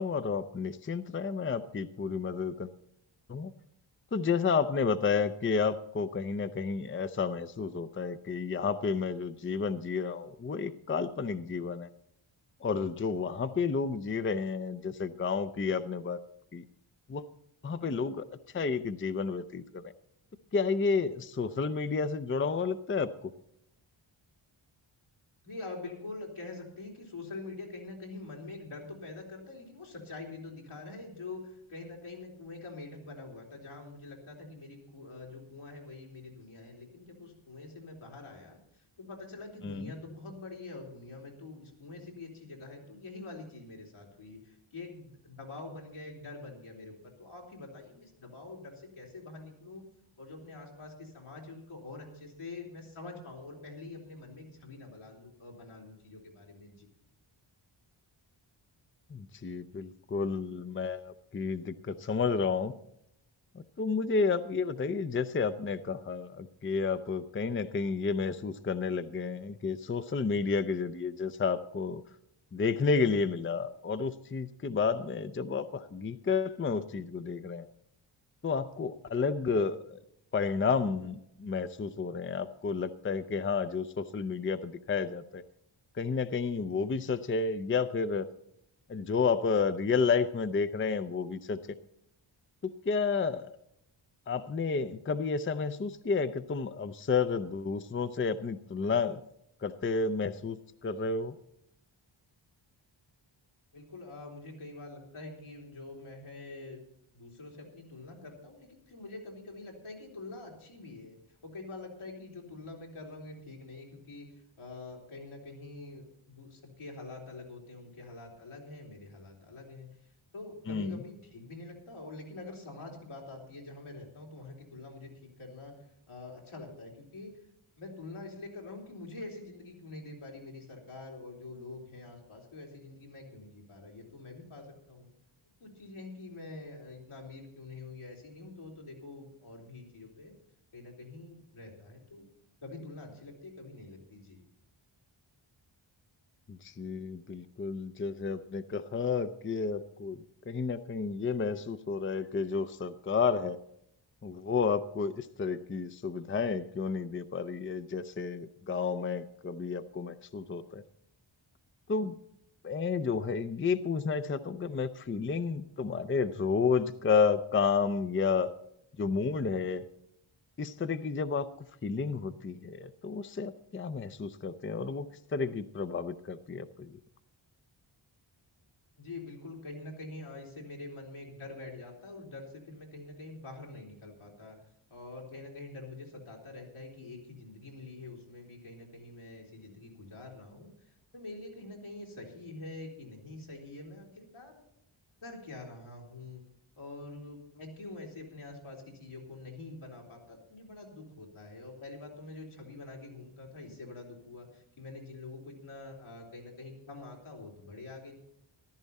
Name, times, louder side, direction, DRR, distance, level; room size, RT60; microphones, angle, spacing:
voice 1, 0.0-2.7 3.3-3.5 4.1-11.9 12.6-16.2 16.5-16.7 17.1-17.3 17.6-18.3 18.5-19.9 20.5-23.3 39.6-39.9 59.1-62.7 63.5-72.0 72.5-77.6 78.4-80.0 80.3-85.4 85.9-88.3 88.9-91.6 92.6-93.6 94.3-99.2 99.6-101.4 120.7-121.0 146.5-153.6 154.2-160.8 161.9-162.2 162.6-168.5 169.0-169.9 170.6-171.5 171.8-177.0, left 5 dB, 25° left, 12 dB, 0.5 m, -31 dB
voice 2, 25.4-49.8 50.2-56.9 103.7-106.8 107.1-111.2 111.4-114.3 114.6-119.9 120.3-125.1 125.4-125.7 126.1-127.3 127.8-135.1 135.6-140.3 140.7-142.3 142.6-144.4 179.0-184.6 184.9-194.6 195.2-196.4 196.8-208.1, left 3 dB, 85° left, -1 dB, 4.0 m, -45 dB
14.5 x 13.0 x 4.2 m, 0.78 s
wide cardioid pair, 130°, 48 cm